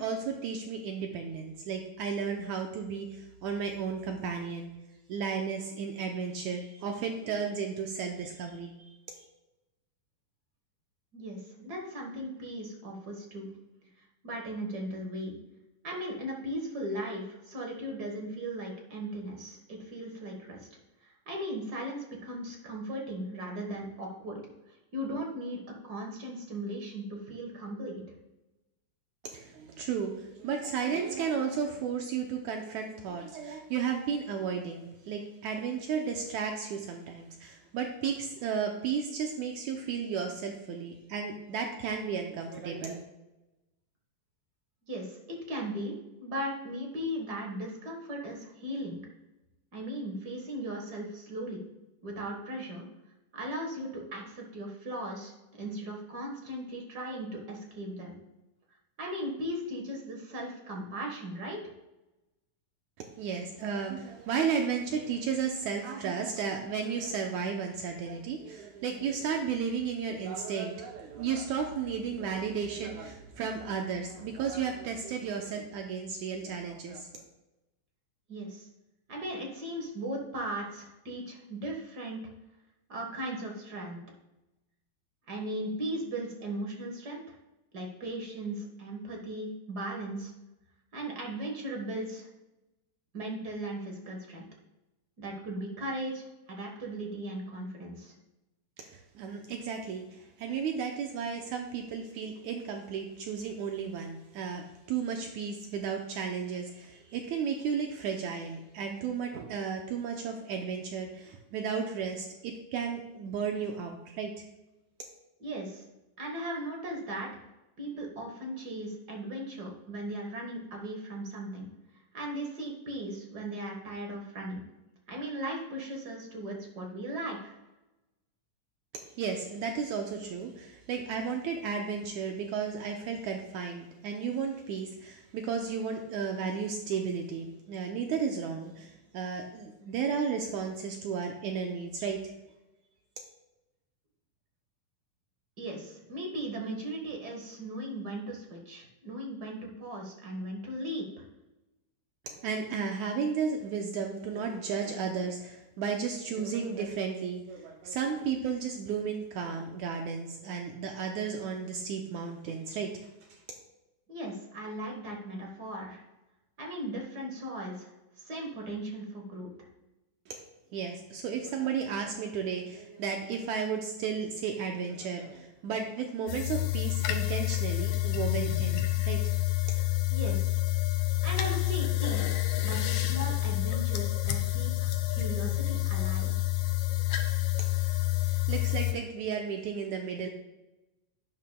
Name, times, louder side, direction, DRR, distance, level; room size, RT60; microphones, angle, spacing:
voice 1, 0.0-4.7 5.1-8.8 9.2-9.3 29.2-43.0 63.0-77.1 98.8-114.4 128.9-142.3 152.3-163.1 170.3-170.4 170.7-179.3 187.8-190.3, right 6 dB, 75° right, 3 dB, 2.0 m, -34 dB
voice 2, 11.1-13.5 14.0-15.4 15.8-20.7 21.0-24.4 24.7-28.0 44.9-49.0 49.7-51.6 52.0-52.9 53.3-58.1 59.0-61.6 78.3-78.7 79.1-82.2 82.9-84.0 85.3-87.3 87.7-90.3 90.9-92.3 93.1-94.4 95.2-98.1 115.4-115.8 116.2-117.3 117.8-121.7 122.1-124.6 125.1-127.6 145.6-151.2 164.1-166.0 166.6-169.5 180.1-180.6 181.2-186.5, right 1 dB, 50° right, 1 dB, 1.1 m, -37 dB
sound 1, 176.3-188.9, left 17 dB, 75° left, 1.9 m, -28 dB
11.5 x 9.5 x 2.2 m, 0.99 s
omnidirectional pair, 3.6 m